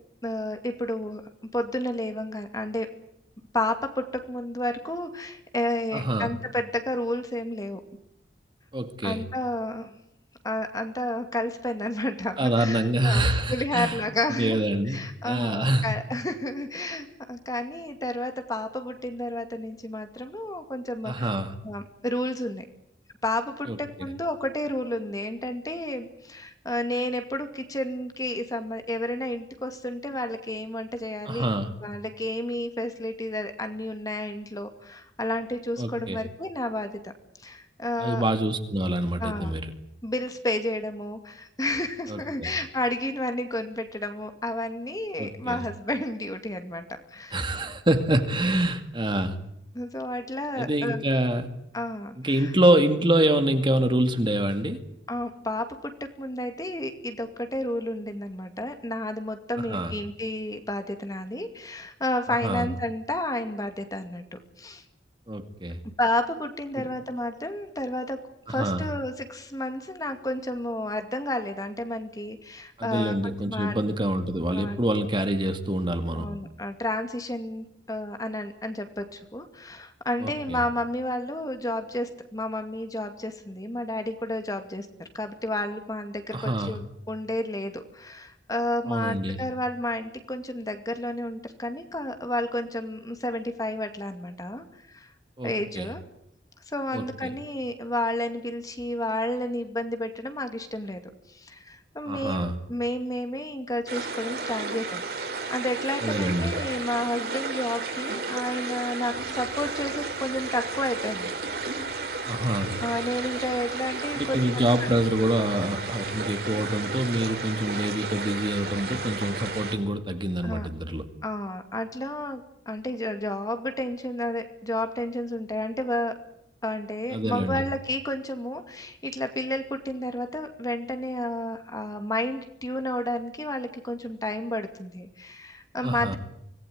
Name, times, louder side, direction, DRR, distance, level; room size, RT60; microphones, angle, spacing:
voice 1, 0.2-1.2 1.5-2.9 3.5-7.8 9.0-10.0 10.4-13.2 13.5-14.6 14.9-21.3 21.6-22.6 23.2-31.5 31.8-37.1 37.4-38.2 39.2-39.6 40.0-47.6 49.7-51.0 51.7-52.5 55.1-55.9 56.2-64.8 66.0-68.2 68.5-73.2 73.5-73.8 74.5-74.8 76.1-95.1 95.4-96.0 96.7-101.0 101.3-102.4 102.7-111.3 112.8-114.9 120.4-120.7 121.2-126.2 126.6-136.2, left 1 dB, 20° left, 7 dB, 2.3 m, -31 dB
voice 2, 5.9-6.3 8.7-9.2 12.4-14.0 14.4-15.9 21.0-21.5 23.7-23.8 31.3-31.7 35.8-36.2 38.0-39.7 42.1-42.5 45.2-45.6 47.3-49.4 50.6-51.5 52.2-54.8 59.6-59.9 62.4-62.7 65.3-65.8 66.8-66.9 68.5-68.8 72.8-76.3 80.2-80.6 86.3-86.8 88.9-89.4 95.4-95.9 96.9-97.3 102.1-102.5 106.0-106.6 112.2-112.7 114.1-121.1 127.1-127.6 135.8-136.2, right 1 dB, 25° right, 8 dB, 2.3 m, -26 dB
sound 1, 103.9-119.8, right 4 dB, 55° right, 4.9 m, -33 dB
25.5 x 19.5 x 9.8 m, 0.78 s
head